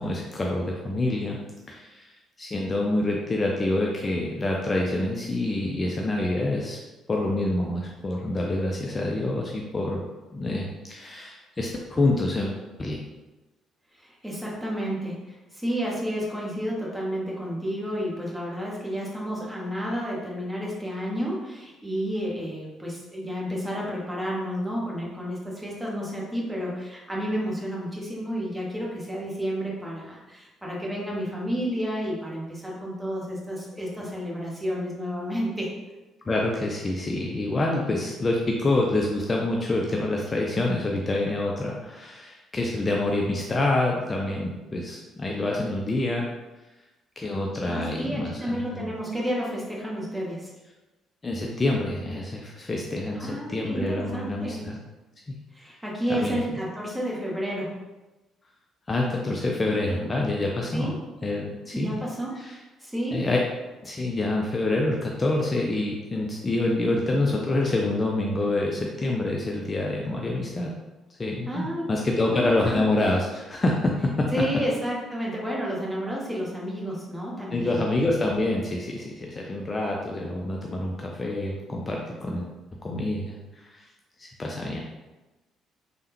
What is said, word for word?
como ese calor de familia, siendo muy reiterativo de que la tradición en sí y esa Navidad es por lo mismo, es por darle gracias a Dios y por eh, estar juntos en familia. Exactamente. Sí, así es, coincido totalmente contigo y pues la verdad es que ya estamos a nada de terminar este año y eh, pues ya empezar a prepararnos, ¿no? Con, e- con estas fiestas, no sé a ti, pero a mí me emociona muchísimo y ya quiero que sea diciembre para, para que venga mi familia y para empezar con todas estas, estas celebraciones nuevamente. Claro que sí, sí. Igual, pues los chicos les gusta mucho el tema de las tradiciones. Ahorita viene otra, que es el de amor y amistad. También, pues ahí lo hacen un día. ¿Qué Ah, otra hay sí, aquí más? también lo tenemos. ¿Qué día lo festejan ustedes? En septiembre, eh, se festeja en Ah, qué septiembre el amor y la interesante. amistad. Sí, Aquí es el también. catorce de febrero. Ah, el catorce de febrero. Vaya, ya pasó. ¿Sí? Eh, ¿Ya sí, pasó? Eh, Sí. ay, sí, ya en febrero, el catorce y, en- y ahor- y ahorita nosotros el segundo domingo de septiembre es el día de amor y amistad. Sí, Ah, más que todo para los sí. enamorados. Sí, exactamente. Bueno, los enamorados y los amigos, ¿no? Y los También. amigos también, sí, sí, sí, sí, salir un rato, se va uno a tomar un café, compartir con comida, se pasa bien.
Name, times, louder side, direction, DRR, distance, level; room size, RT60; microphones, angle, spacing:
voice 1, 0.0-1.4 1.7-2.1 2.4-6.8 7.1-10.0 10.3-13.0 36.3-46.3 47.2-48.9 51.2-54.8 56.1-56.4 58.9-60.9 61.2-62.0 62.3-62.6 63.1-63.4 63.8-70.7 71.2-74.3 77.5-82.6 82.8-83.9 84.2-84.8, left 2 dB, 25° left, -1 dB, 0.4 m, -27 dB
voice 2, 13.9-35.7 47.7-50.5 53.1-54.6 55.5-57.8 60.7-60.9 61.7-63.2 71.5-71.9 72.2-72.9 74.3-77.8, equal, 10° right, -4 dB, 1.0 m, -31 dB
3.4 x 2.1 x 2.9 m, 1.1 s
figure-of-eight pair, 45°, 0 cm